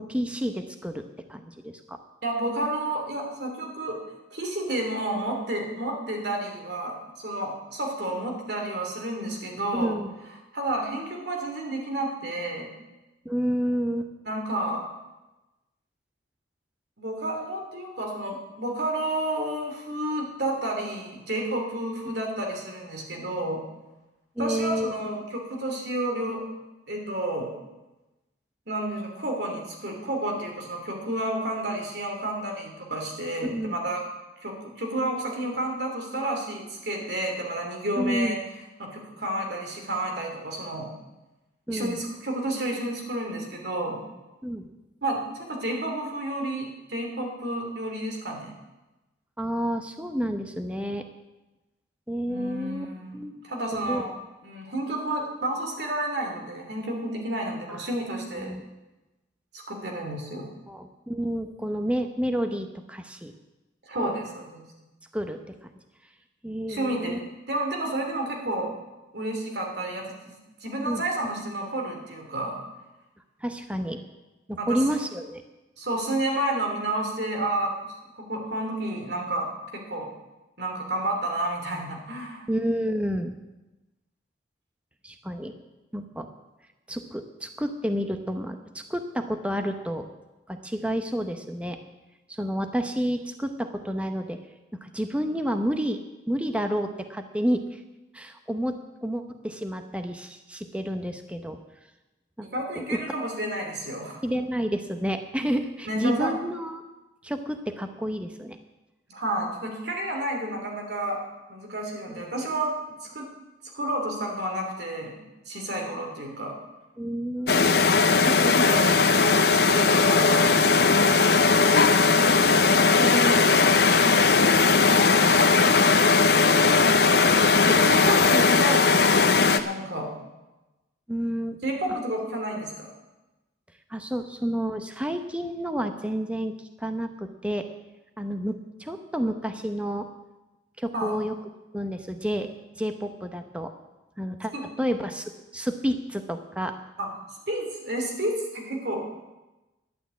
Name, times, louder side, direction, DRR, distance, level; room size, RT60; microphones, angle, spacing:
voice 1, 0.0-2.0 9.7-10.1 13.2-14.1 22.1-22.2 24.4-24.9 33.4-33.8 38.0-38.4 41.7-42.0 44.4-44.6 49.4-51.1 52.1-52.9 53.1-53.3 53.9-54.1 57.7-57.9 58.4-58.6 60.7-63.3 64.0-64.1 65.1-65.7 66.4-67.2 70.9-71.0 73.4-74.0 74.5-75.4 82.5-83.4 85.0-85.5 85.9-86.3 86.9-90.1 90.5-91.8 92.3-94.4 94.8-96.0 96.3-97.8 98.1-98.8 99.0-101.6 102.4-102.5 102.7-103.0 104.2-106.8 107.2-108.6 117.0-117.8 122.1-123.6 131.1-131.6 133.9-137.7 138.2-140.1 140.8-141.3 141.7-142.5 142.8-143.7 144.2-144.5 144.8-145.2 145.5-146.7, equal, 5° right, 6 dB, 0.8 m, -30 dB
voice 2, 2.2-4.0 4.3-10.0 10.5-12.7 14.3-14.8 17.0-23.6 24.4-26.4 26.9-27.5 28.7-34.0 34.4-38.4 38.8-40.9 41.7-44.0 45.0-48.5 52.3-54.1 54.4-58.5 59.5-60.5 63.9-64.7 66.7-68.8 69.1-72.6 74.6-75.0 75.8-80.1 80.6-82.5 102.4-104.2 105.8-106.4 109.1-111.2 111.5-112.7 113.0-113.3 113.7-116.5 118.2-120.7 124.8-125.9 127.7-130.1 131.6-132.9 140.9-141.2 144.5-144.6 147.0-147.1 147.5-149.0, right 1 dB, 60° right, 1 dB, 2.9 m, -30 dB
sound 1, 117.5-129.6, left 4 dB, 55° left, 0.7 m, -19 dB
12.0 x 8.7 x 8.2 m, 1.0 s
head